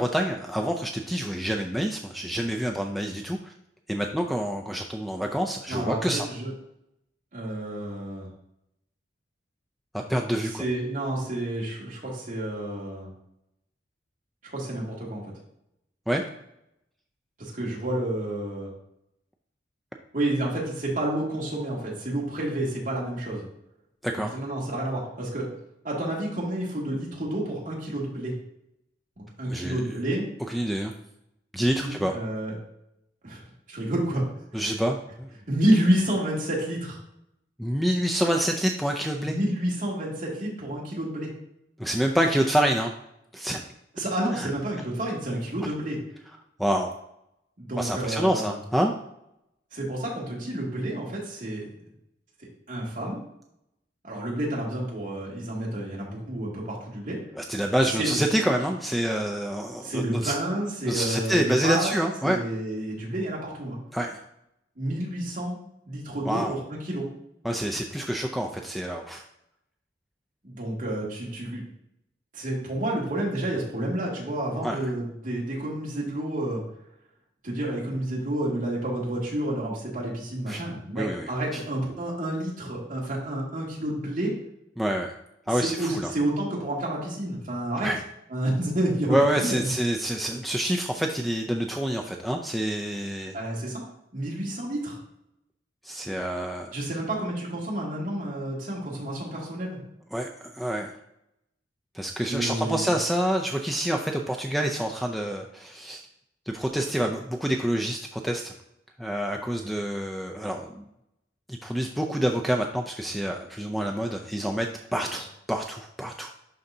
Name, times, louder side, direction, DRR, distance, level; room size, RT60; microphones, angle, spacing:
voice 1, 0.0-3.5 3.9-6.3 9.9-10.6 16.1-16.2 24.0-24.4 29.5-30.0 30.5-30.9 31.5-32.1 34.5-35.3 37.6-39.3 41.8-42.9 43.3-43.6 44.3-44.5 46.6-46.9 47.8-48.9 57.4-60.3 60.8-62.4 63.9-64.2 66.2-66.6 67.4-69.2 74.6-74.8 80.5-80.6 81.0-81.6 84.8-85.2 85.5-86.1 87.8-88.0 89.1-93.4 95.8-96.7 100.1-101.0 101.9-106.0 106.5-108.5 109.0-110.8 111.5-116.3, equal, ahead, 2 dB, 0.4 m, -27 dB
voice 2, 5.7-6.5 7.3-8.3 10.5-13.1 14.4-15.2 17.4-18.7 20.1-23.5 24.2-25.5 25.8-28.4 29.4-30.3 31.8-32.6 33.2-33.4 33.7-34.2 34.5-34.7 35.5-37.0 39.2-41.3 43.9-46.0 47.6-48.6 49.7-51.6 52.7-53.2 54.0-57.2 58.0-58.2 59.8-61.9 62.2-63.8 64.8-65.6 65.9-67.1 70.4-71.6 72.3-76.6 77.4-84.3 85.5-87.9 88.3-89.7 93.3-93.8 94.1-95.0 96.7-99.8 102.3-102.9, right 1 dB, 45° right, -4 dB, 2.2 m, -29 dB
11.0 x 3.9 x 2.7 m, 0.80 s
head